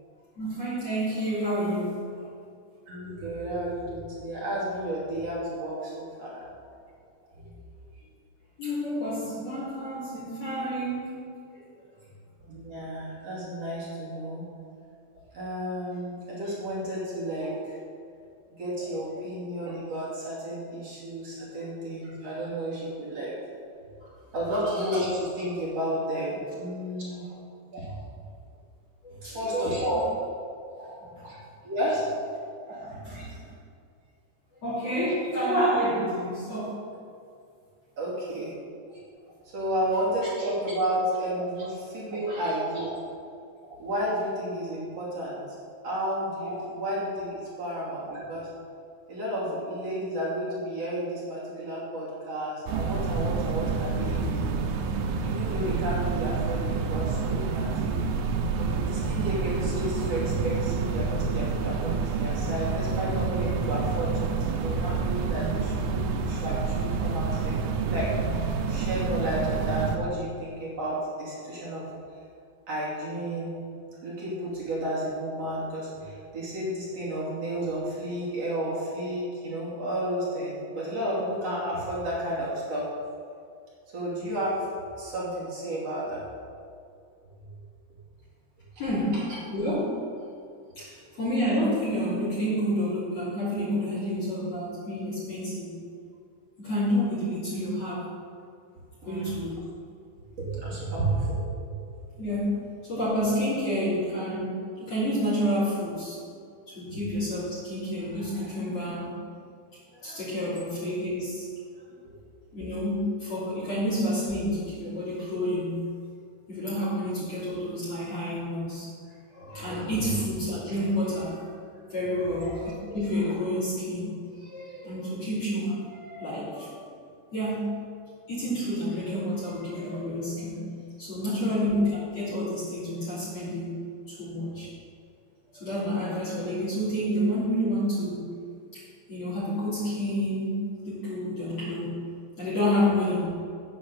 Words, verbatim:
I'm fine, thank you. How are you? I'm good. How are you doing today? How's been your day? How's work so far? My work was balanced, it's fine. Yeah, that's nice to know. Um, I just wanted to like get your opinion about certain issues, certain things. I don't know if you could like. I would love to know what you think about them. Mm, first of all, yes. Okay, you can go ahead with your stuff. Okay. So I wanted to talk about um the female ideal. Why do you think is important? How do you th- why do you think it's paramount? Because a lot of ladies are going to be hearing this particular podcast and what and what and what can they even do even though they can't meet their family because they can say okay this skincare is so so expensive they are putting their their money to their side despite not being able to afford it but now thinking that they should try to come out there like shed more light on that. What do you think about the situation of hygiene, looking put together as a woman? Because they say this thing of nails on fleek, hair on fleek, you know, all those things. But a lot of people can't afford that kind of stuff. So, do you have something to say about that? Well, for me, I don't feel uh, looking good or look, um, having a good hygiene is all about being expensive. You can do with the little you have for you to look. That's powerful. Yeah. So for about skincare, you can you can use natural foods to give yourself skincare. Use cucumber to take care of your face. You know, for you can use Vaseline to keep your body glowing. If you don't have money to get all those high high ones, and eat fruits and drink water very well, it will give you a glowing skin and to keep you like yeah, eating fruit and drinking water will give you a glowing skin. So naturally you can get all these things without spending too much. So that's my advice for ladies who think they want really want to, you know, have a good skin, look good and glow, and they don't have money.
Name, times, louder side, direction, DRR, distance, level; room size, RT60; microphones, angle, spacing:
voice 1, 0.4-2.0 8.6-11.1 11.5-11.6 29.0-29.8 30.8-31.2 32.7-33.5 34.6-36.8 42.3-42.5 54.2-54.3 88.8-89.2 89.5-90.0 90.8-95.8 96.6-98.1 99.1-99.6 102.2-102.6 102.9-104.5 104.8-106.2 106.8-109.2 109.9-111.4 112.5-115.9 116.5-118.9 119.3-121.5 121.9-126.9 127.3-127.7 128.3-133.8 134.1-134.7 135.5-138.3 139.1-142.0 142.4-143.3, equal, 40° left, -10 dB, 3.8 m, -29 dB
voice 2, 2.9-6.4 12.5-14.4 15.3-17.8 18.6-23.3 24.3-27.4 27.7-28.0 29.2-30.0 31.2-31.4 31.6-32.0 33.1-33.2 38.0-38.5 39.5-43.0 43.8-45.4 45.8-48.5 49.1-54.6 55.2-58.0 58.6-71.9 72.7-73.6 74.0-82.8 83.9-86.2 88.8-89.2 99.0-99.4 100.4-101.7 106.9-107.0 119.5-119.6 131.4-131.6, right 1 dB, 40° right, -6 dB, 3.0 m, -32 dB
sound 1, 52.7-70.0, right 5 dB, 85° right, 3.2 m, -28 dB
9.3 x 8.9 x 6.9 m, 2.3 s
omnidirectional pair, 5.4 m